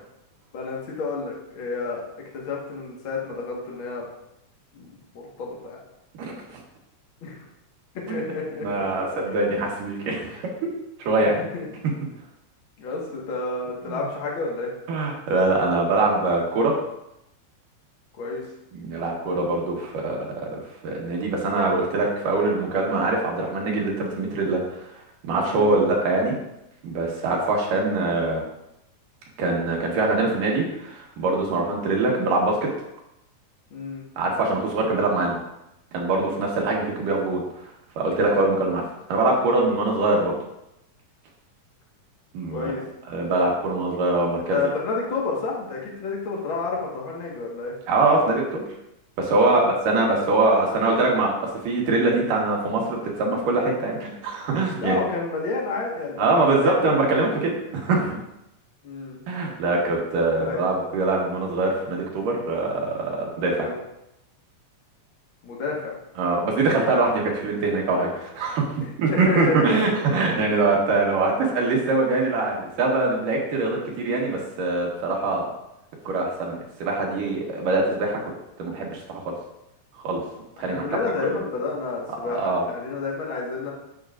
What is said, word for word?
فانا نسيت اقول لك، هي اكتشفت من ساعه ما دخلت ان هي مرتبطه يعني. ما صدقني حاسس بيك شويه يعني. بس انت بتلعبش حاجه ولا ايه؟ لا لا انا بلعب كوره. كويس. بلعب كوره برضو في في نادي، بس انا قلت لك في اول المكالمه عارف عبد الرحمن ناجي اللي انت بتسميه تريلا، ما اعرفش هو ولا لا يعني، بس عارفه عشان كان كان في واحد عندنا في النادي برضه اسمه رحمن تريلا، كان بيلعب باسكت. امم عارفه عشان هو صغير كان بيلعب معانا، كان برضه في نفس الحاجه اللي كان بيلعب جول، فقلت لك اول مكالمه عارف. انا بلعب كوره من وانا صغير برضه. كويس. بلعب كوره من وانا صغير مركزي. انت في نادي اكتوبر صح؟ انت اكيد في نادي اكتوبر، طالما عارف عبد الرحمن ناجي ولا ايه؟ اه اه في نادي اكتوبر، بس هو بس انا بس هو بس انا قلت لك مع اصل في تريلا دي بتاعنا في مصر بتتسمى في كل حته يعني. لا هو كان مليان عادي يعني. اه ما بالظبط انا بكلمك في كده. امم لا كنت بلعب بلعب من وانا صغير في نادي اكتوبر آه، دافع. مدافع. اه بس دي دخلتها لوحدي، ما كانش في بنت هناك او حاجه. يعني لو هت لو هتسال ليه السبب يعني، لا السبب انا لعبت رياضات كتير يعني، بس آه، بصراحه الكوره احسن. السباحه دي بدات سباحه كنت ما بحبش السباحه خالص خالص، اتخانق مع كلنا كابتن. دايما بدأنا سباحة، اه يعني دايما عايزيننا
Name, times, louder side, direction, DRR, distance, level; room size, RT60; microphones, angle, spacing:
voice 1, 0.5-2.1 2.3-4.1 4.7-4.9 5.4-5.8 7.2-7.4 8.1-8.8 11.4-11.7 12.8-14.7 18.2-18.4 25.5-25.8 33.7-34.0 36.9-37.2 42.5-42.9 44.5-47.7 49.4-49.7 50.1-50.3 54.8-56.7 57.0-57.3 58.8-59.2 60.4-60.7 63.6-63.8 65.4-66.0 68.8-69.9 72.1-72.4 80.6-83.7, left 4 dB, 45° left, -2 dB, 1.9 m, -30 dB
voice 2, 6.2-6.6 8.1-8.2 8.6-10.7 11.0-11.4 13.9-14.0 14.9-16.7 18.7-24.9 25.2-26.3 26.8-28.4 29.4-32.7 34.2-35.4 35.9-37.4 38.0-38.8 39.1-40.4 42.3-42.7 43.1-44.6 47.9-48.6 49.2-51.3 51.6-55.0 56.2-58.1 59.3-63.7 66.2-75.4 76.0-78.2 78.6-79.3 80.0-80.2 80.6-80.8 82.3-82.7, right 2 dB, 85° right, -1 dB, 3.2 m, -23 dB
9.3 x 7.9 x 2.5 m, 0.85 s
omnidirectional pair, 3.7 m